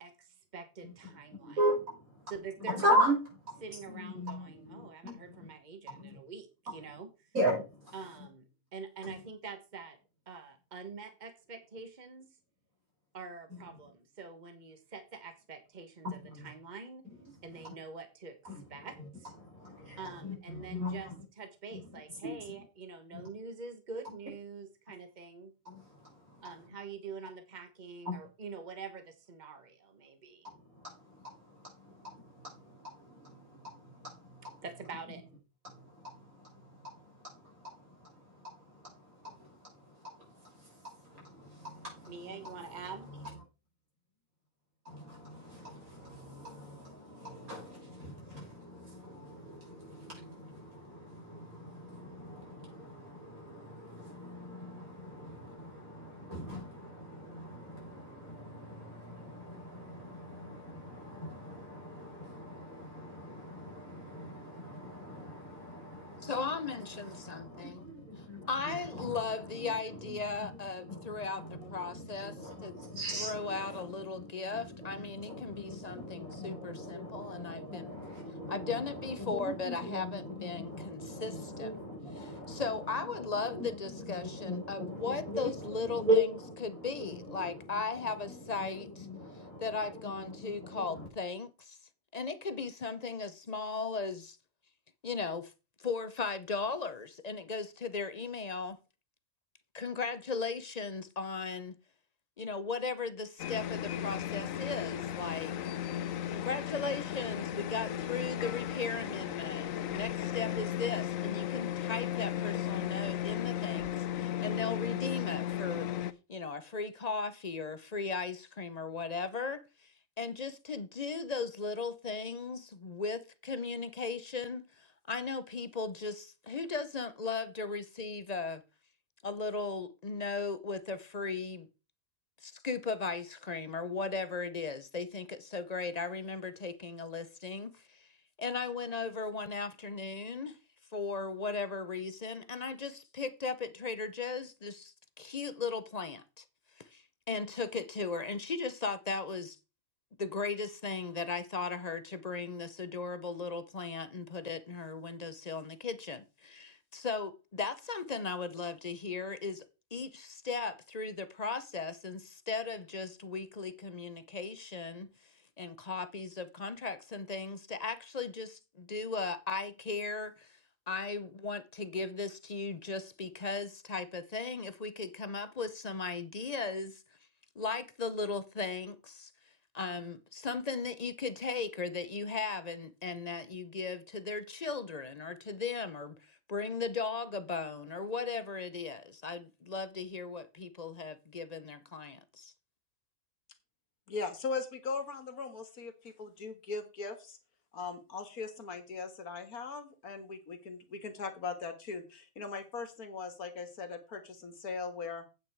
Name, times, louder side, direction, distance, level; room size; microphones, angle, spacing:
voice 1, 0.0-1.6 2.3-3.0 3.6-7.1 7.9-10.0 10.3-12.3 13.1-17.0 17.4-19.3 20.0-21.1 21.4-25.5 26.4-30.5 34.6-35.2 42.1-43.1, right 4 dB, 30° right, 1.6 m, -46 dB
voice 2, 1.4-2.3 2.7-3.2 3.4-5.5 5.9-6.2 7.3-7.9 9.0-9.1 13.5-13.6 16.0-16.5 17.1-17.2 17.5-17.7 18.4-18.9 19.4-21.2 21.7-21.9 22.3-22.4 23.1-23.3 25.6-26.5 28.1-28.3 30.4-34.7 35.6-43.4 44.8-91.1, equal, 75° right, 6.4 m, -39 dB
voice 3, 66.2-67.9 68.5-72.8 73.1-78.0 78.5-81.7 82.2-86.2 86.6-89.1 89.6-91.8 92.1-94.4 95.0-95.5 95.8-98.8 99.7-101.8 102.4-105.7 106.3-115.9 116.3-119.9 120.2-128.6 129.2-131.7 132.4-138.1 138.4-140.6 140.9-146.4 146.8-149.6 150.2-159.7 159.9-165.1 165.6-170.6 170.9-177.0 177.6-179.3 179.7-186.2 186.5-192.5, left 4 dB, 40° left, 0.6 m, -37 dB
sound 1, 103.4-116.1, left 11 dB, 70° left, 1.0 m, -35 dB
voice 4, 194.1-197.4 197.7-205.2, left 4 dB, 90° left, 2.1 m, -39 dB
8.9 x 8.7 x 4.5 m
omnidirectional pair, 1.5 m